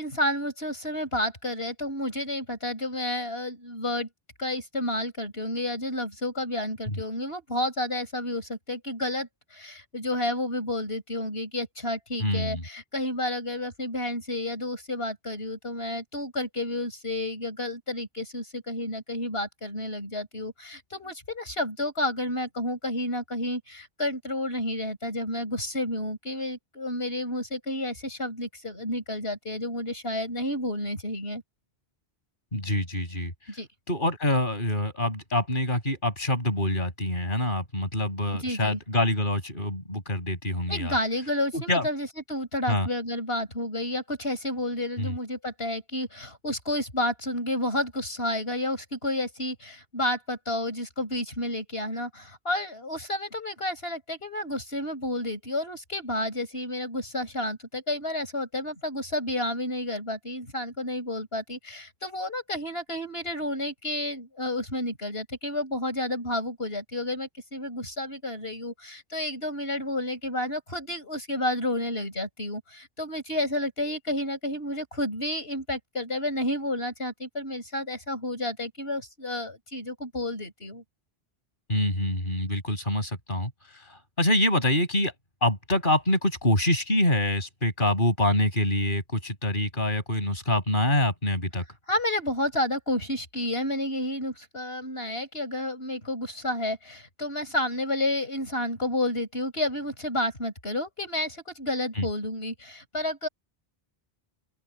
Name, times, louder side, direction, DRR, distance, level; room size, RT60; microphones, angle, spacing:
voice 1, 0.0-4.1 4.4-31.4 33.5-33.7 38.4-38.8 40.7-80.8 91.9-103.3, left 1 dB, 75° left, 8.1 m, -31 dB
voice 2, 12.2-12.6 32.5-33.3 33.9-41.0 41.5-41.9 42.7-42.9 45.0-45.2 81.7-85.1 85.4-91.6 102.0-102.1, left 1 dB, 55° left, 8.2 m, -26 dB
open air
omnidirectional pair, 1.0 m